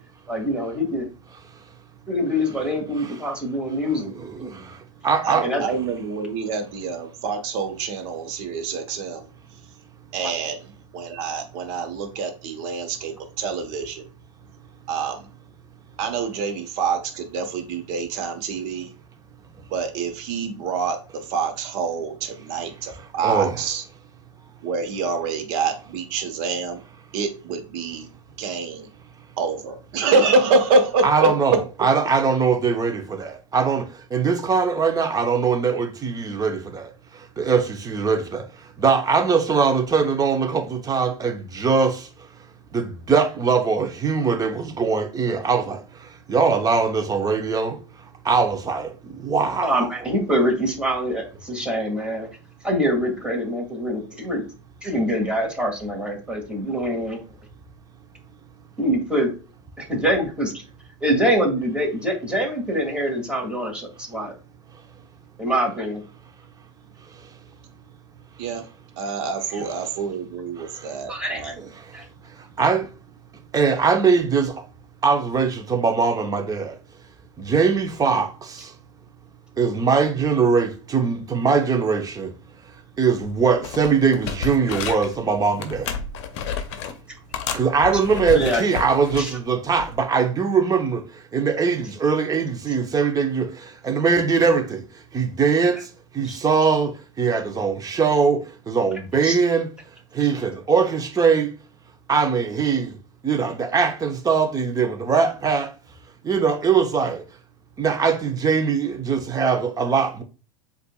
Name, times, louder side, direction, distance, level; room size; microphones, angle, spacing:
voice 1, 0.3-1.1 2.1-4.1 5.4-5.6 49.6-52.3 52.6-54.4 54.8-57.2 58.8-59.3 59.8-60.6 61.0-64.3 65.4-66.0 71.1-71.5 71.9-72.0 88.3-88.6 89.2-89.4 96.2-96.4 99.2-99.4, equal, 5° right, 2.0 m, -24 dB
voice 2, 4.2-5.5 23.2-23.6 31.0-31.5 31.8-38.5 38.8-42.1 42.7-47.8 48.2-49.9 70.6-70.9 71.8-72.0 72.6-72.9 73.5-74.6 75.0-76.8 77.4-78.7 79.6-82.3 83.0-85.9 87.5-94.8 95.1-95.9 96.1-99.7 100.1-101.5 102.1-103.0 103.2-105.7 106.2-107.2 107.8-110.2, right 5 dB, 25° right, 0.8 m, -21 dB
voice 3, 5.2-9.3 10.1-10.6 10.9-14.0 14.9-15.2 16.0-18.9 19.7-23.8 24.6-26.8 27.1-28.1 28.4-28.9 29.4-31.6 68.4-68.7 69.0-71.7, right 4 dB, 55° right, 1.1 m, -26 dB
sound 1, 83.2-83.4 83.6-85.2 85.6-87.0 87.3-89.3 89.8-90.0, left 7 dB, 60° left, 0.7 m, -31 dB
7.8 x 2.6 x 2.3 m
hypercardioid pair, 90°, 16 cm